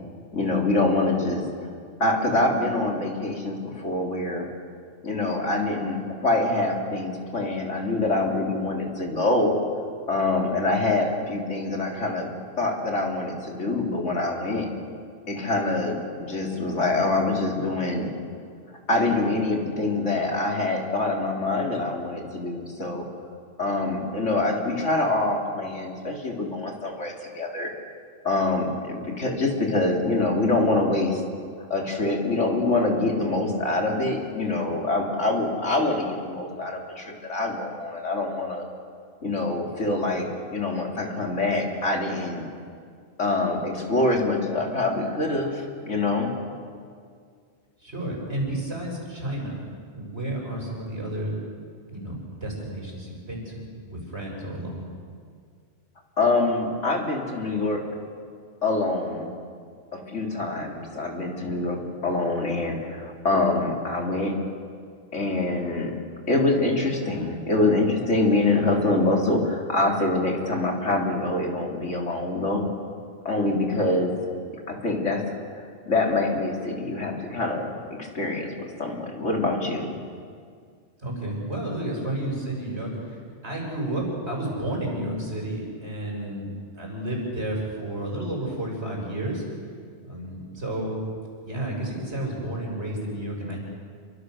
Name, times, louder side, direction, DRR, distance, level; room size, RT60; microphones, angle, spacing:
voice 1, 0.3-1.5 2.0-4.5 5.0-9.6 10.1-12.3 12.6-14.7 15.3-18.1 18.9-23.0 23.6-27.7 28.2-31.2 31.7-38.6 39.2-42.4 43.2-46.3 56.2-57.8 58.6-59.3 59.9-61.8 62.0-64.3 65.1-66.0 66.3-72.7 73.3-74.2 74.7-75.2 75.9-80.0, left 2 dB, 80° left, 0 dB, 3.7 m, -25 dB
voice 2, 47.8-49.6 49.9-51.4 51.9-54.9 81.0-86.5 86.8-89.4 90.0-91.0 91.4-93.6, right 1 dB, 60° right, -1 dB, 6.5 m, -31 dB
27.5 x 24.5 x 6.6 m, 2.1 s
omnidirectional pair, 1.2 m